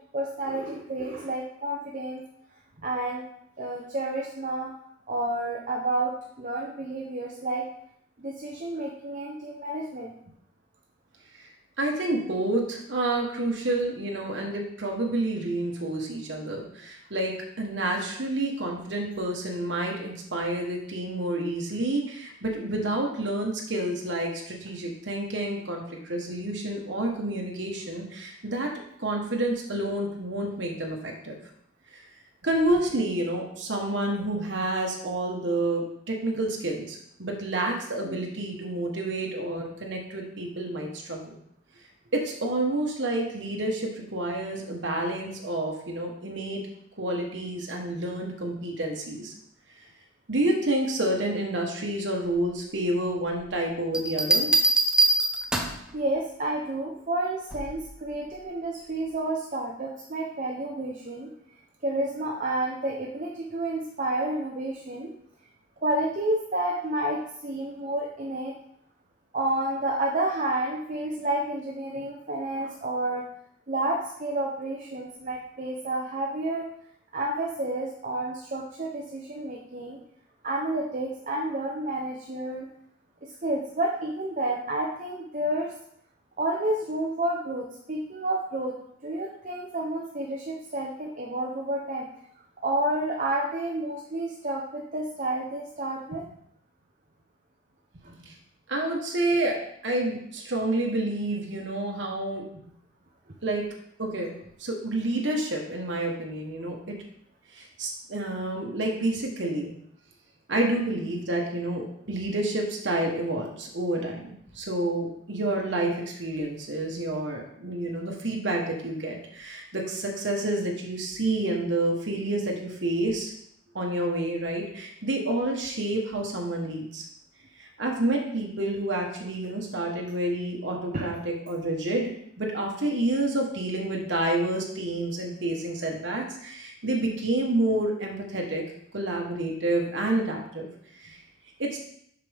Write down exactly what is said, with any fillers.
personality traits like confidence and uh, charisma, or about learned behaviors like decision making and team management? I think both are crucial, you know, and they probably reinforce each other. Like a naturally confident person might inspire the team more easily, but without learned skills like strategic thinking, conflict resolution, or communication, that confidence alone won't make them effective. Conversely, you know, someone who has all the technical skills but lacks the ability to motivate or connect with people might struggle. It's almost like leadership requires a balance of, you know, innate qualities and learned competencies. Do you think certain industries or roles favor one type over the other? Yes, I do. For instance, creative industries or startups might value vision, charisma, and the ability to inspire innovation, qualities that might seem more innate. On the other hand, fields like engineering, finance, or large scale operations might place a heavier emphasis on structured decision making, analytics, and learned managerial skills. But even then, I think there's always room for growth. Speaking of growth, do you think someone's leadership style can evolve over time, or are they mostly stuck with the style they start with? I would say I strongly believe, you know, how, like, okay, so leadership, in my opinion, you know, it, um, like, basically, I do believe that, you know, leadership style evolves over time. So your life experiences, your, you know, the feedback that you get, the successes that you see and the failures that you face on your way, right? They all shape how someone leads. I've met people who actually, you know, started very autocratic or rigid, but after years of dealing with diverse teams and facing setbacks, they became more empathetic, collaborative, and adaptive. It's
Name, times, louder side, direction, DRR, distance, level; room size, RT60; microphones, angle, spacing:
voice 1, 0.1-2.2 2.8-3.2 3.6-4.7 5.1-6.1 6.4-7.6 8.2-10.1 38.0-38.2 55.9-61.3 61.8-65.1 65.8-68.5 69.3-73.2 73.7-76.7 77.1-80.0 80.4-82.7 83.2-85.7 86.4-88.8 89.0-92.1 92.6-96.2 98.0-98.1 130.9-131.1, right 1 dB, 45° right, -1 dB, 0.9 m, -30 dB
voice 2, 11.8-28.7 29.0-31.4 31.9-32.0 32.4-41.2 42.1-46.6 47.0-49.3 50.3-54.5 98.3-98.4 98.7-102.5 103.4-103.7 104.0-107.0 107.5-109.7 110.5-123.3 123.7-127.1 127.6-138.6 138.9-140.7 141.0-141.2 141.6-141.8, right 1 dB, 70° right, 0 dB, 1.4 m, -29 dB
sound 1, 53.9-55.9 57.5-57.8, right 2 dB, 5° right, 0.7 m, -23 dB
6.8 x 6.0 x 3.5 m, 0.70 s
head